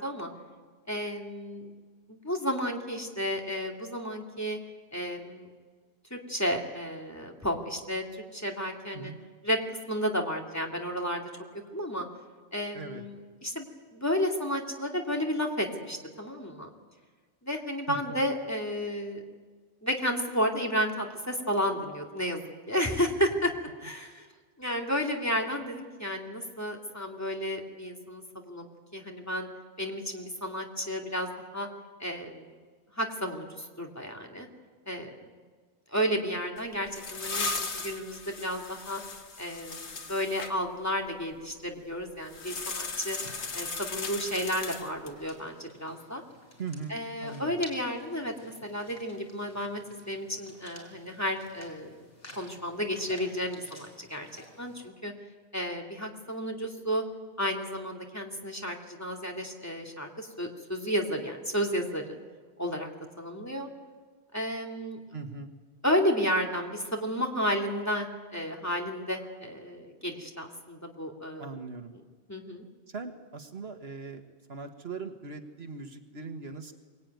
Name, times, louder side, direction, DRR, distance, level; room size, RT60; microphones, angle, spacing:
voice 1, 0.9-1.7 2.1-4.6 4.9-5.5 6.1-8.0 8.3-9.1 9.4-9.6 9.9-11.2 11.7-12.1 12.5-13.7 13.9-16.7 17.4-19.2 19.8-23.5 23.8-24.3 24.6-28.7 28.9-29.5 29.8-31.7 32.0-32.5 33.0-34.5 34.9-35.3 35.9-39.0 39.4-43.2 43.5-46.2 46.9-51.9 52.4-54.3 54.6-55.1 55.5-57.0 57.4-62.1 62.6-62.9 63.2-63.7 64.3-65.0 65.8-68.1 68.3-71.6 72.3-72.6, equal, 15° left, 1 dB, 2.4 m, -32 dB
sound 1, 36.6-40.5 42.3-45.2, left 3 dB, 85° left, 1.7 m, -37 dB
sound 2, 43.1-54.9, left 1 dB, 60° left, 4.8 m, -52 dB
voice 2, 46.6-47.6 65.1-65.5 71.4-71.9 72.9-74.2 74.5-76.7, right 4 dB, 65° right, 6 dB, 1.7 m, -40 dB
24.0 x 19.0 x 9.4 m, 1.5 s
omnidirectional pair, 1.1 m